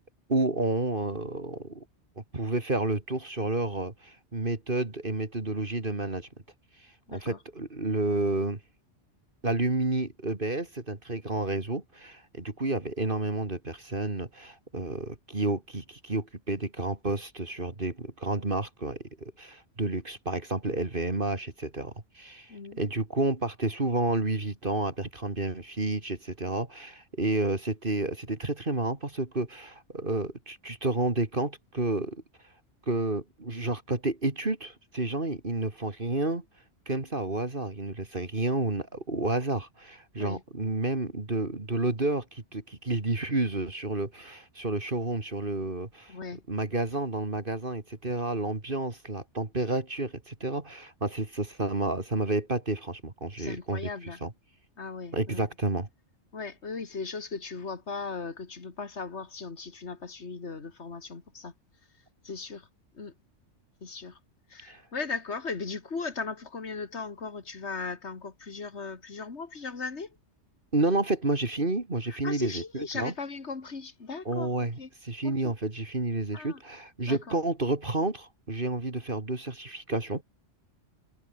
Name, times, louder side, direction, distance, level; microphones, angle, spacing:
voice 1, 0.3-1.8 2.2-6.3 7.1-8.6 9.4-32.2 32.9-36.4 36.9-46.2 46.5-53.9 54.2-54.3 55.1-55.9 64.7-64.8 70.7-73.1 74.2-80.2, right 2 dB, 45° right, 3.0 m, -30 dB
voice 2, 7.1-7.4 22.5-22.8 40.2-40.4 46.1-46.4 53.4-54.2 54.8-55.5 56.3-61.5 62.2-62.7 62.9-63.1 63.8-64.2 64.5-70.1 72.2-74.9 75.2-75.5 76.3-76.6 77.0-77.2, left 4 dB, 65° left, 2.6 m, -37 dB
omnidirectional pair, 1.2 m